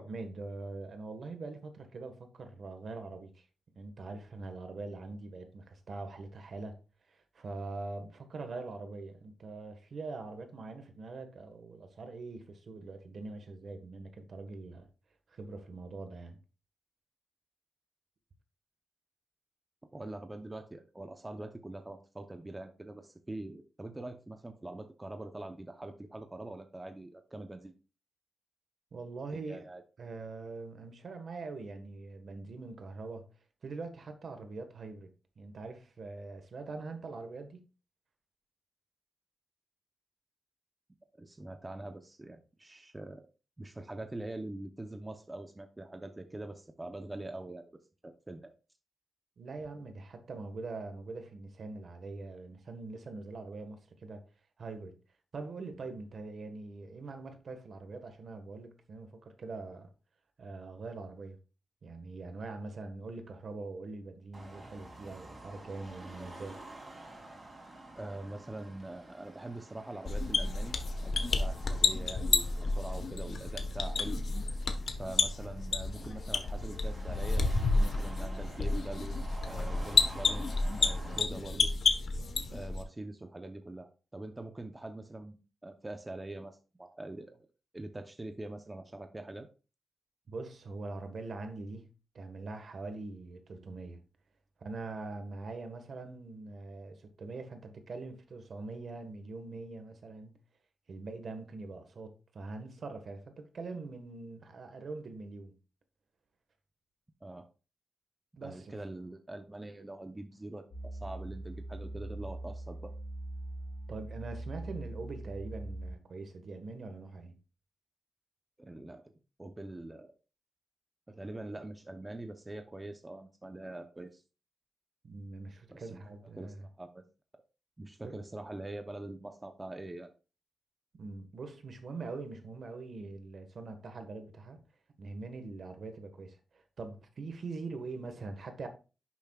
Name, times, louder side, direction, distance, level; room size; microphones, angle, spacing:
voice 1, 0.0-3.4 3.7-6.8 7.1-14.9 15.3-16.4 28.9-29.7 30.0-33.3 33.6-37.6 49.4-54.2 54.6-55.0 55.3-59.9 60.4-61.4 61.8-66.6 90.3-94.0 94.6-100.4 100.9-105.5 108.4-108.7 113.9-117.3 125.0-126.6 128.0-128.2 131.0-134.6 135.0-138.7, right 3 dB, 60° right, 1.5 m, -43 dB
voice 2, 19.9-27.7 29.3-29.8 41.2-43.2 43.6-47.7 48.0-48.5 65.0-65.1 66.2-66.3 67.9-70.7 71.0-74.2 75.0-79.2 79.4-80.4 80.8-81.7 82.5-85.4 85.6-87.4 87.7-89.5 107.2-107.5 108.4-112.9 118.6-119.1 119.4-120.1 121.1-124.2 125.7-126.0 126.3-127.0 127.8-130.1, right 2 dB, 15° right, 0.7 m, -44 dB
Car passing by / Traffic noise roadway noise / Engine, 64.3-81.2, right 2 dB, 30° right, 3.2 m, -50 dB
whiteboard squeak, 70.1-82.8, left 3 dB, 60° left, 1.1 m, -31 dB
sound 1, 110.7-115.9, right 1 dB, 90° left, 3.4 m, -41 dB
10.5 x 7.1 x 2.4 m
wide cardioid pair, 135°, 0 cm